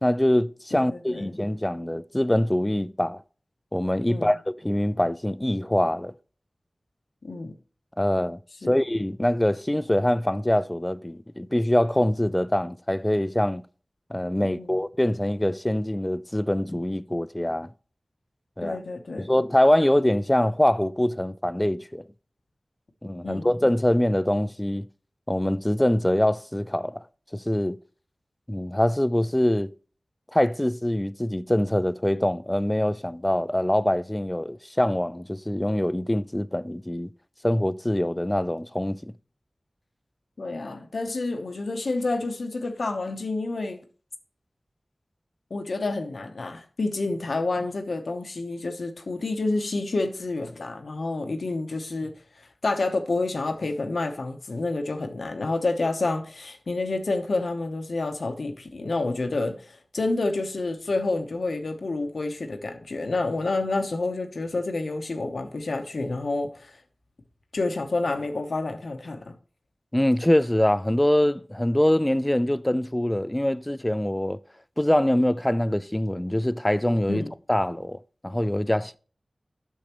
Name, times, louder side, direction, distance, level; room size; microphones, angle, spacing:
voice 1, 0.0-3.2 3.7-6.1 8.0-8.4 8.7-13.6 14.1-17.7 18.6-18.8 19.2-22.0 23.0-24.9 25.3-27.0 27.3-27.8 28.5-29.7 30.3-37.1 37.4-39.1 69.9-74.4 74.8-79.0, left 1 dB, 15° left, 0.4 m, -24 dB
voice 2, 0.7-1.3 4.1-4.3 7.2-7.5 8.6-8.8 14.4-14.8 18.6-19.3 23.2-23.5 40.4-43.8 45.5-66.8 67.5-69.3 77.1-77.3, left 3 dB, 90° left, 0.9 m, -29 dB
8.4 x 6.4 x 3.0 m
wide cardioid pair, 45°, 0 cm